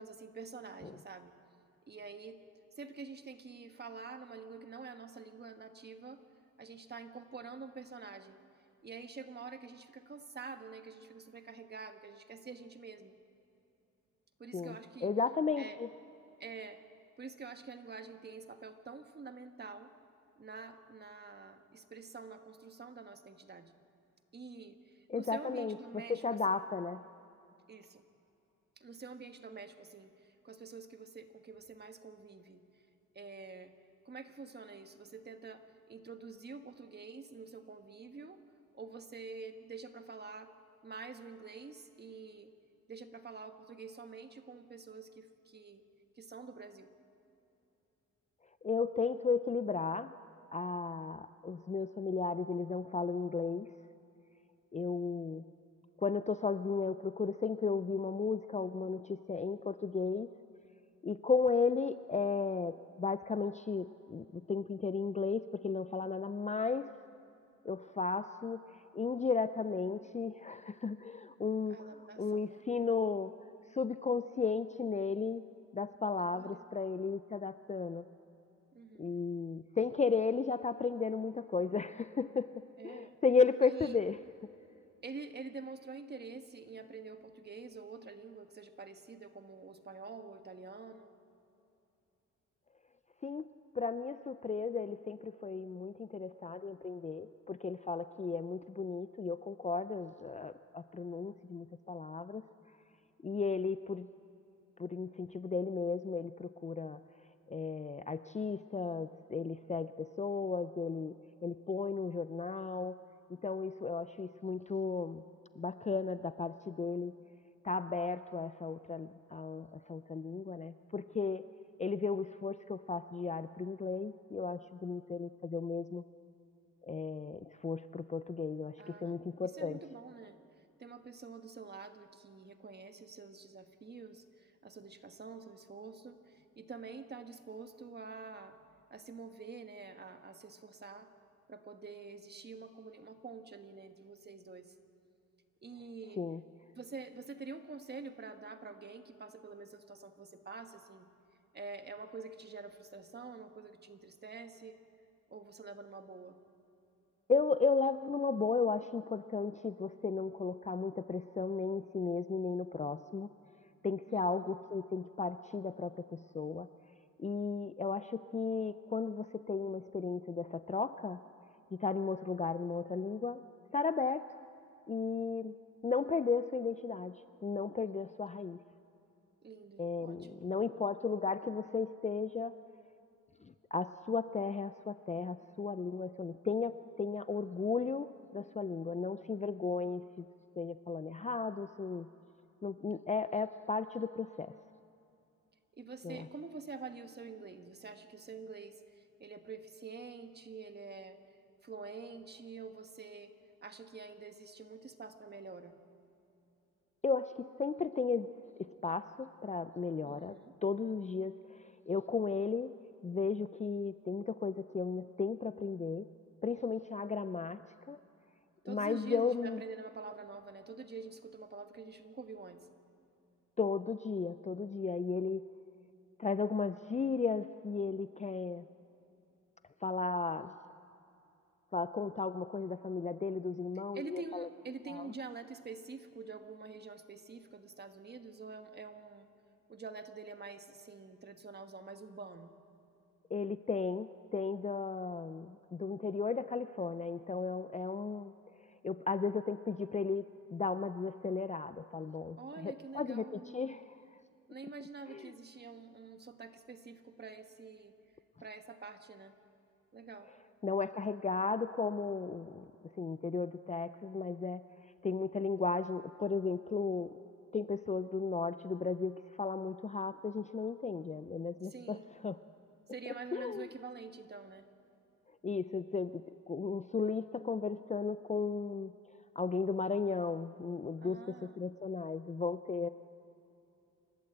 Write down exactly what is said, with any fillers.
assim, personagem, sabe. E aí, sempre que a gente tem que falar numa língua que não é a nossa língua nativa, a gente tá incorporando um personagem. E aí chega uma hora que a gente fica cansado, né, que a gente fica sobrecarregado, que a gente quer ser a gente mesmo. Por isso que eu Sim, acho que exatamente. é é, por isso que eu acho que a linguagem tem esse papel tão fundamental na na expressão, na construção da nossa identidade. E no seu ambiente Exatamente, você se doméstico, assim adapta, né. isso. No seu ambiente doméstico, assim, com as pessoas que você com quem você mais convive, eh, como é que funciona isso? Você tenta introduzir o português no seu convívio ou você deixa pra falar mais o inglês e deixa pra falar o português somente com pessoas que f que que são do Brasil? Eu tento equilibrar, ah, os meus familiares eles não falam inglês, eu quando eu tô sozinha eu procuro sempre ouvir uma música, alguma notícia em português, e com ele, eh, basicamente o o tempo inteiro em inglês, porque ele não fala nada, mas eu faço indiretamente um A um adaptação. ensino subconsciente nele das palavras Aham. pra ele ir se adaptando. Uhum. E sem querer ele já tá aprendendo muita coisa, É. sem ele perceber. E ele ele demonstrou interesse em aprender o português ou outra língua que seja parecida, como o espanhol ou o italiano? Sim, pra minha surpresa, ele sempre foi muito interessado em aprender, porque ele fala que é muito bonito e eu concordo, a a pronúncia de muitas palavras. E ele, por por incentivo dele mesmo, ele procura, eh, artistas, ele segue pessoas, ele ele põe no jornal, então isso eu acho isso muito bacana da parte dele, tá aberto a essa outra a essa outra língua, né, porque ele vê o esforço que eu faço diário para o inglês e eu acho bonito ele fazer o mesmo, eh, esforço para o português, eu acho que isso é Ah, muito isso é muito importante. bom, né. Ter uma pessoa do seu lado que reconhece os seus desafios, a sua dedicação, o seu esforço, e também tá disposto a a se mover, né, a a se esforçar pra poder existir uma comuni uma ponte ali, né, entre vocês dois. Sim. E você você teria um conselho pra dar pra alguém que passa pela mesma situação que você passa, assim, é é uma coisa que te gera frustração, é uma coisa que te entristece, ou você leva numa boa? Eu eu levo numa boa, eu acho importante você não colocar muita pressão nem em si mesmo e nem no próximo, tem que ser Uhum. algo que tem que partir da própria pessoa. E eu acho que quando você tem uma experiência dessa troca, de estar em um outro lugar, numa outra língua, estar aberto e não perder a sua identidade, não perder a sua raiz. Lindo, Eh, ótimo. não importa o lugar que você esteja, a sua terra é a sua terra, a sua língua é a sua língua. Tenha tenha orgulho da sua língua, não se envergonhe se esteja falando errado, se não não é é parte do processo. E Eu você como acho. você avalia o seu inglês? Você acha que o seu inglês, ele é proeficiente, ele é fluente, ou você acha que ainda existe muito espaço pra melhora? Eu acho que sempre tem es espaço pra melhora, Uhum. todos os dias eu com ele vejo que tem muita coisa que eu ainda tenho pra aprender, principalmente a gramática, Todos os mas dias a gente vai eu aprendendo uma palavra nova, né, todo dia a gente escuta uma palavra que a gente nunca ouviu antes. Todo dia, todo dia. E ele traz algumas gírias e ele quer falar fa contar alguma coisa da família dele, dos irmãos, Ele e eu tem falo um ele tem um dialeto específico de alguma região específica dos Estados Unidos ou é um é um o dialeto dele é mais, assim, tradicionalzão, mais urbano? Ele tem, tem da do interior da Califórnia, então é um é um eu às vezes eu tenho que pedir pra ele dar uma desacelerada, eu falo: "Bom, re Olha, que pode legal. repetir?" Nem imaginava que existia um um sotaque específico pra esse pra essa parte, né. Legal. Não é carregado como, assim, interior do Texas, mas é tem muita linguagem, por exemplo, tem pessoas do norte do Brasil que se fala muito rápido a gente não entende, é a mesma Sim. situação. Seria mais ou menos o equivalente então, né? Isso, um sulista conversando com alguém do Maranhão, duas pessoas Ah. tradicionais, vão ter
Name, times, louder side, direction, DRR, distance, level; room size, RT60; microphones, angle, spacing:
voice 1, 0.0-1.3 1.8-2.4 2.8-6.2 6.6-8.4 8.8-13.1 14.4-15.1 15.6-15.8 16.4-16.8 17.2-19.9 20.4-23.7 24.3-26.6 27.7-28.0 28.8-32.6 33.1-33.7 34.0-38.4 38.7-40.5 40.8-42.5 42.9-45.8 46.2-46.9 71.7-72.6 76.3-76.6 78.7-79.2 82.8-83.2 83.6-83.9 85.0-91.1 128.8-130.4 130.8-138.6 138.9-141.1 141.5-144.7 145.6-146.2 146.7-151.1 151.5-154.8 155.3-156.4 164.1-164.5 179.4-180.5 195.7-201.2 201.6-203.3 203.6-205.8 210.0-210.5 218.6-222.7 233.9-239.3 239.7-242.5 252.4-253.7 254.5-257.9 258.4-259.3 259.9-260.3 271.7-272.1 272.9-274.7 281.0-281.6, right 4 dB, 35° right, 8 dB, 1.4 m, -47 dB
voice 2, 14.5-15.9 25.1-27.0 48.6-50.1 50.5-53.7 54.7-55.4 56.0-60.3 61.0-66.9 67.6-68.6 68.9-71.9 72.2-73.3 73.7-75.5 75.7-78.1 79.0-84.2 93.2-93.5 93.7-102.4 103.2-104.1 104.8-107.0 107.5-111.1 111.4-113.0 113.4-115.2 115.6-117.1 117.6-121.4 121.8-126.0 126.9-129.8 146.2-146.4 157.3-163.3 163.8-166.7 167.2-171.2 171.7-173.4 173.7-174.3 174.9-175.5 175.8-177.2 177.4-178.6 179.8-182.6 183.4-190.3 190.6-192.1 192.6-194.5 196.0-196.3 207.0-208.3 208.6-212.7 213.0-216.1 216.4-217.6 217.9-218.0 218.6-219.6 223.6-225.5 226.2-228.7 229.8-230.5 231.7-234.5 234.9-235.1 243.3-248.3 248.8-254.0 255.1-255.3 260.6-264.6 265.0-267.2 267.5-272.0 272.2-272.4 273.3-273.7 275.4-278.9 279.4-282.9, left 5 dB, 25° left, 13 dB, 0.5 m, -35 dB
27.5 x 12.0 x 8.0 m, 2.8 s
cardioid pair, 90°, 29 cm